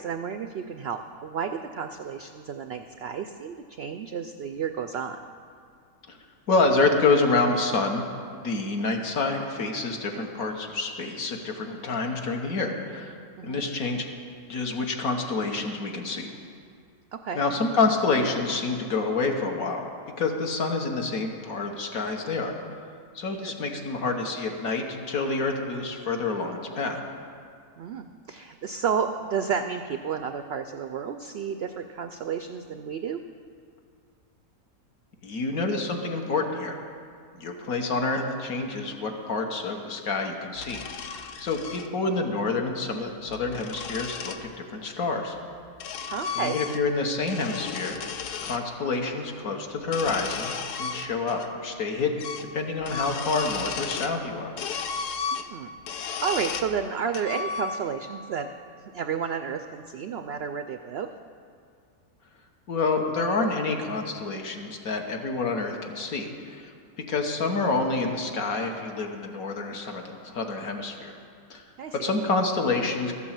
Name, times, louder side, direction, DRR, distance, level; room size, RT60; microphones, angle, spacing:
voice 1, 0.0-5.2 13.4-13.6 17.1-17.4 23.2-23.5 27.8-33.2 46.1-46.6 55.3-58.5 58.8-61.1 71.8-72.1, right 7 dB, 75° right, 8 dB, 0.5 m, -32 dB
voice 2, 6.5-13.2 13.4-14.0 14.5-16.3 17.3-19.9 20.2-22.5 23.1-27.0 35.2-36.8 37.3-45.4 46.4-48.0 48.4-52.2 52.5-54.5 62.7-66.7 67.1-71.1 71.5-71.6 72.0-73.1, left 3 dB, 65° left, 2 dB, 1.7 m, -28 dB
sound 1, 40.6-41.9 43.1-44.4 45.3-47.0 47.2-48.6 49.8-51.5 51.7-51.8 52.2-52.5 52.8-54.2 54.6-56.7 57.1-58.1, left 6 dB, 85° left, 1.3 m, -34 dB
13.5 x 8.4 x 7.5 m, 2.2 s
omnidirectional pair, 1.6 m